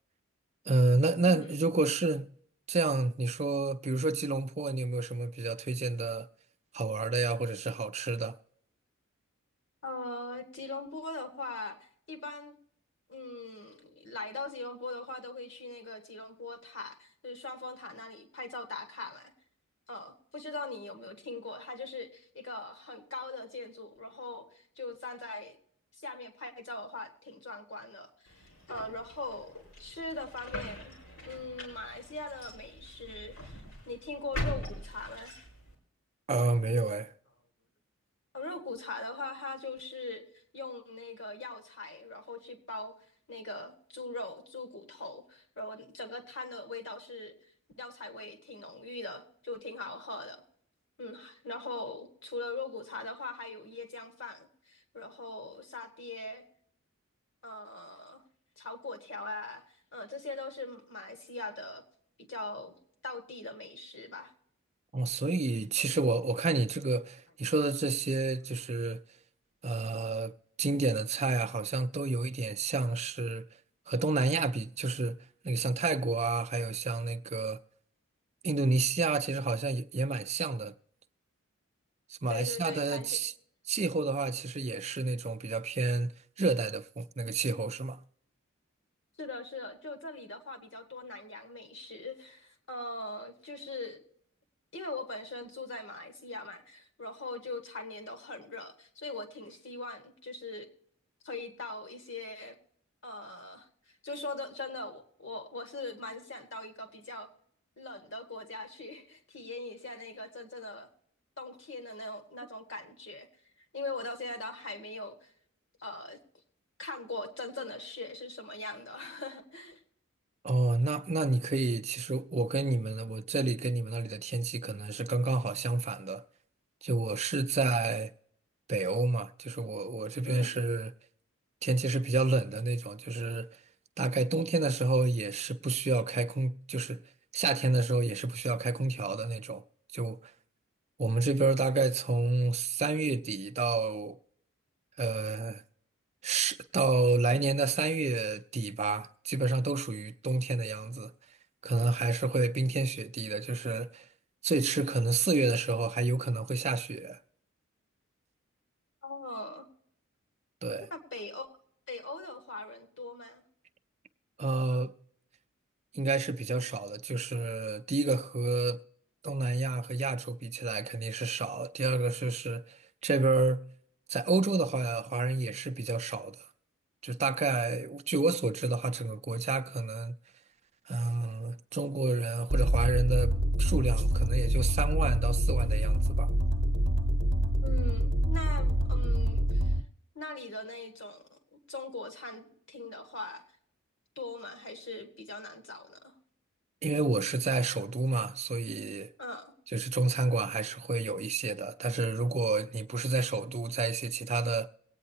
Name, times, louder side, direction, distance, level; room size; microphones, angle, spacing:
voice 1, 0.7-2.3 2.7-6.3 6.7-8.4 36.3-37.1 64.9-69.0 69.6-70.3 70.6-73.4 73.9-75.2 75.4-77.6 78.4-80.7 82.1-83.3 83.7-86.1 86.4-88.0 120.4-126.2 126.8-128.1 128.7-130.9 131.6-133.5 134.0-137.0 137.3-139.6 139.9-140.3 141.0-144.2 145.0-145.6 146.2-151.1 151.6-154.1 154.4-157.2 160.6-160.9 164.4-164.9 165.9-168.8 169.2-173.7 174.1-176.5 177.0-180.1 180.9-183.3 183.6-186.3 196.8-199.1 199.7-204.7, right 3 dB, 30° right, 0.5 m, -29 dB
voice 2, 1.2-1.6 9.8-11.8 12.1-12.5 13.1-19.3 19.9-25.6 26.0-28.4 28.7-31.0 31.2-33.6 33.9-35.3 38.3-40.2 40.5-42.9 43.3-47.3 47.8-50.4 51.0-56.4 57.4-58.2 58.6-59.6 59.9-61.8 62.2-62.7 63.0-64.3 82.3-83.2 89.2-94.0 94.7-100.7 101.2-102.6 103.0-103.7 104.0-107.3 107.8-110.9 111.4-113.3 113.7-115.3 115.8-116.2 116.8-119.8 130.3-130.6 159.0-159.7 160.9-161.5 161.9-163.4 187.6-189.8 190.2-191.4 191.7-193.4 194.2-196.1 199.2-199.5, left 2 dB, 60° left, 1.8 m, -41 dB
sound 1, 28.3-35.7, left 1 dB, 85° left, 4.5 m, -42 dB
sound 2, 182.5-189.8, right 1 dB, 60° right, 0.8 m, -26 dB
23.0 x 9.1 x 2.8 m
head